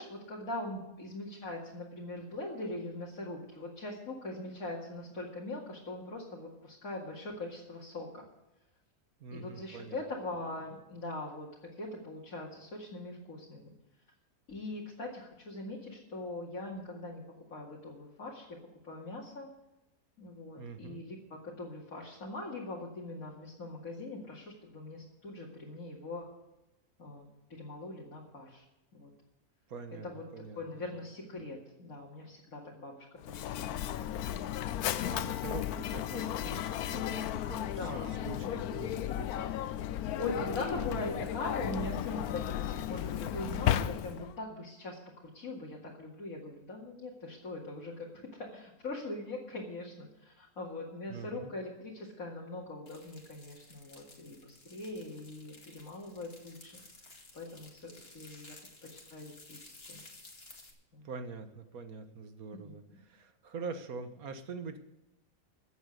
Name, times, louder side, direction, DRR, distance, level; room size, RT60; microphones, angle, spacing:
voice 1, 0.0-8.2 9.3-13.7 14.5-17.2 17.5-18.6 18.8-19.5 20.2-21.2 21.4-26.3 27.0-28.6 28.9-29.1 30.0-30.2 30.6-32.9 33.3-33.9 37.7-39.2 40.2-45.0 45.3-48.1 48.4-56.8 57.3-58.6 58.8-60.0 60.9-61.1 62.6-62.7, left 2 dB, 70° left, -4 dB, 2.8 m, -41 dB
voice 2, 9.2-10.0 20.6-21.0 29.7-30.8 35.0-39.6 40.9-41.1 51.1-51.5 61.0-64.8, right 4 dB, 75° right, 9 dB, 1.7 m, -44 dB
Mechanisms, 33.2-44.4, left 11 dB, 90° left, 1.1 m, -34 dB
sound 1, 52.9-60.7, left 2 dB, 40° left, 2.4 m, -55 dB
15.5 x 8.1 x 6.7 m, 0.95 s
omnidirectional pair, 1.5 m